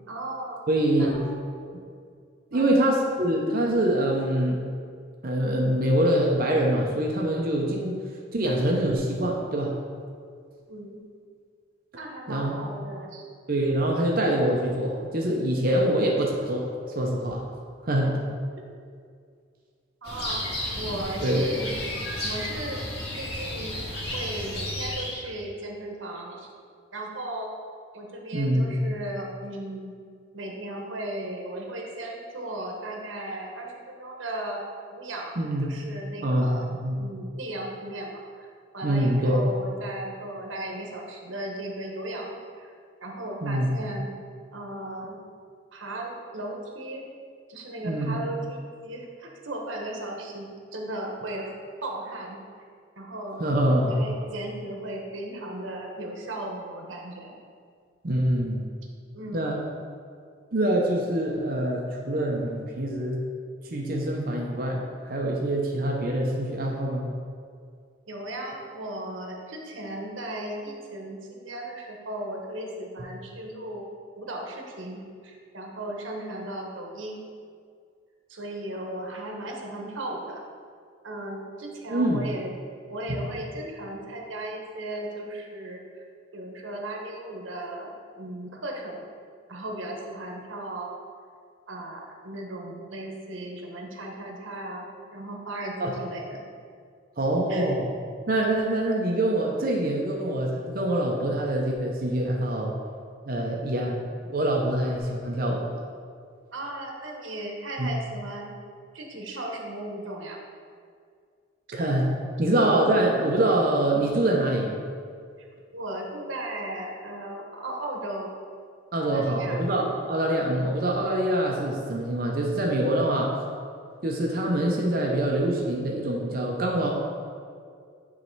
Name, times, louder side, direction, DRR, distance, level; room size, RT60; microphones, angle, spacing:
voice 1, 0.1-0.6 0.9-1.4 2.5-2.7 10.7-11.0 11.9-13.3 17.9-18.1 18.6-18.7 20.0-20.4 20.7-21.7 22.2-22.8 23.2-23.7 24.1-26.5 26.9-27.5 27.9-29.9 30.3-34.6 34.9-36.7 37.0-38.5 38.7-42.7 43.0-44.1 44.5-45.2 45.7-47.0 47.5-51.5 51.8-52.4 53.0-53.4 53.7-57.3 59.1-59.5 68.1-73.9 74.1-77.2 78.3-80.4 81.0-82.5 82.9-86.0 86.3-87.9 88.1-89.0 89.5-90.9 91.7-96.4 97.5-97.7 106.5-108.5 108.9-110.4 112.8-113.0 115.4-115.5 115.7-118.3 119.0-119.6, right 1 dB, 80° right, 1 dB, 1.1 m, -36 dB
voice 2, 0.7-1.2 2.5-4.6 5.2-8.0 8.3-9.8 12.3-12.7 13.5-17.4 17.8-18.1 20.9-21.5 28.3-28.8 35.4-35.7 36.2-37.0 38.8-39.4 43.4-43.7 47.8-48.2 53.4-54.0 58.0-58.6 59.3-59.6 60.5-63.2 63.6-67.1 81.9-82.3 83.1-83.2 95.8-95.9 97.2-97.9 98.3-102.7 103.3-104.0 104.3-105.7 107.8-107.9 111.7-112.1 112.4-114.8 118.9-123.4 124.0-126.9, right 1 dB, 45° right, -1 dB, 0.7 m, -25 dB
Dawn Chorus, 20.0-25.1, left 1 dB, 55° left, 1.6 m, -33 dB
9.6 x 3.2 x 4.5 m, 2.2 s
head